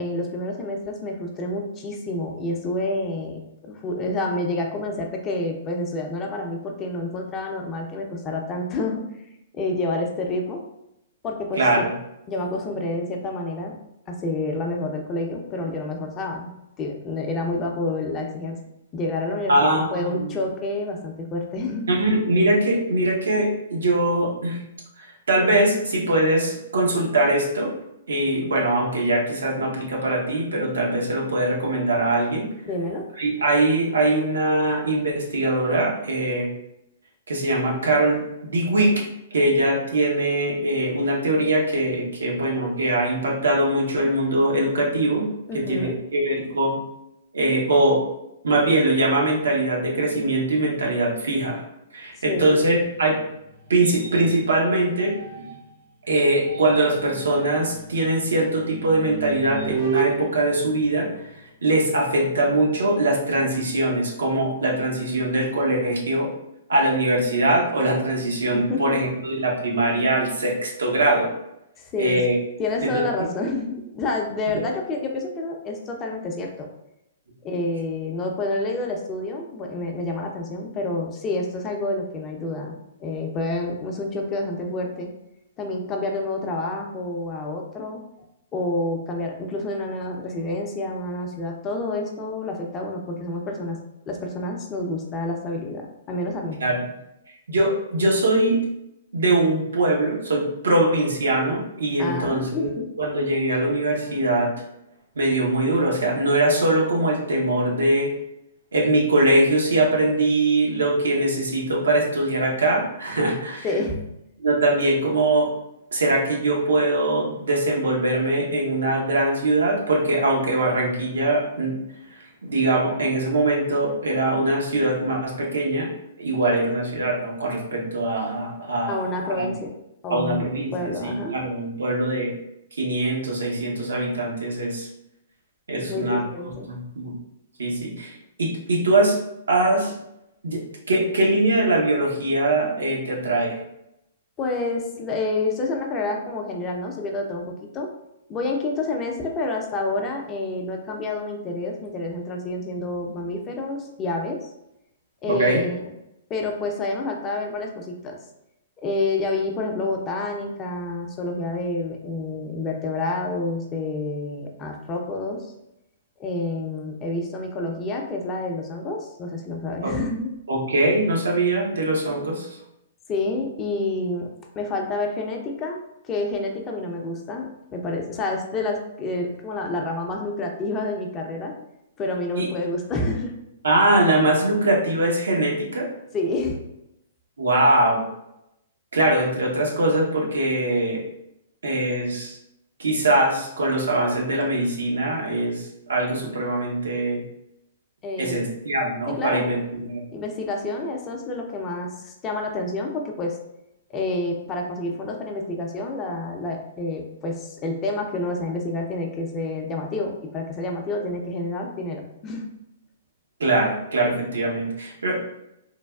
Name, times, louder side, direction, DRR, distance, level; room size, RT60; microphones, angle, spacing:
voice 1, 0.0-9.0 9.5-10.6 11.2-11.9 12.3-13.8 14.1-16.5 16.8-18.6 18.9-22.0 32.7-33.0 45.5-46.0 52.3-52.6 68.5-69.0 71.8-72.3 72.6-76.7 77.4-85.1 85.6-88.0 88.5-93.8 94.1-96.6 102.0-102.9 113.6-114.0 128.9-129.7 130.0-131.3 135.8-136.7 144.4-147.9 148.3-154.4 155.2-155.9 156.3-158.2 158.8-165.4 166.2-170.3 173.1-174.3 174.6-181.5 182.0-183.3 186.1-186.6 198.0-198.4 199.2-199.5 200.1-203.4 203.9-212.5, left 2 dB, 25° left, 1 dB, 0.5 m, -28 dB
voice 2, 11.6-11.9 19.5-20.3 21.9-24.6 25.3-27.7 28.1-32.5 33.2-36.5 37.3-39.0 39.3-45.3 45.5-46.8 47.3-48.0 48.4-51.6 51.9-53.2 53.7-55.1 56.1-61.1 61.6-66.3 66.7-71.3 72.0-72.3 72.8-72.9 74.5-74.6 96.6-96.8 97.5-98.6 99.1-104.5 105.2-108.1 108.7-113.7 114.4-115.5 115.9-121.8 122.4-125.9 126.2-129.0 129.4-129.5 130.1-132.3 132.8-134.9 135.7-136.2 136.7-137.1 137.6-139.2 139.5-140.0 140.4-140.6 140.9-143.6 155.3-155.6 169.8-169.9 170.5-172.5 182.4-182.5 183.6-185.9 187.4-188.0 188.9-191.0 191.6-192.4 192.8-197.2 198.2-200.0 213.4-215.2, right 1 dB, 85° right, -1 dB, 0.7 m, -22 dB
sound 1, 52.9-55.8 56.3-61.5, right 7 dB, 50° right, 0.4 m, -34 dB
3.2 x 2.3 x 2.2 m, 0.84 s
hypercardioid pair, 135°, 0 cm